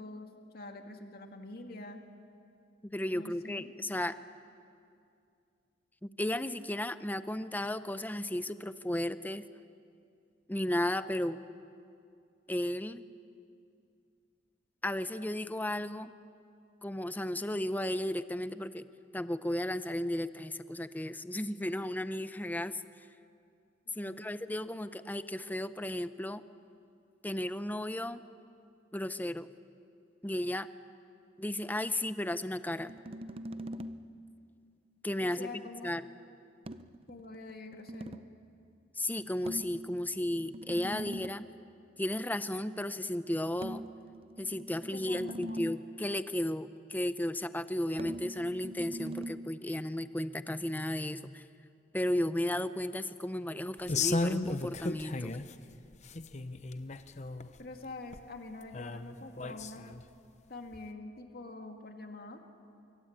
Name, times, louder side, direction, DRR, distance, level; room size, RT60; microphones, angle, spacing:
voice 1, 0.0-2.0 3.1-3.7 23.9-24.2 35.2-35.9 37.1-38.2 44.9-45.7 57.6-59.8 60.5-62.4, left 2 dB, 55° left, 4 dB, 2.4 m, -46 dB
voice 2, 2.9-4.1 6.0-9.4 10.5-11.4 12.5-13.0 14.8-16.1 16.8-18.9 19.1-23.0 23.9-26.4 27.2-28.2 28.9-29.5 30.2-30.7 31.4-32.9 35.0-35.5 35.8-36.0 39.0-41.4 42.0-43.8 44.4-51.4 51.9-55.4, left 1 dB, 10° left, 12 dB, 0.7 m, -34 dB
sound 1, 32.8-34.2 36.7-38.4 39.5-41.5 43.6-46.0 48.0-49.5, right 1 dB, 30° right, 0.7 m, -43 dB
sound 2, 53.9-55.5 55.9-57.6 58.1-58.2 58.7-60.1 60.7-60.8, left 3 dB, 40° left, 0.8 m, -35 dB
24.0 x 24.0 x 8.9 m, 2.5 s
head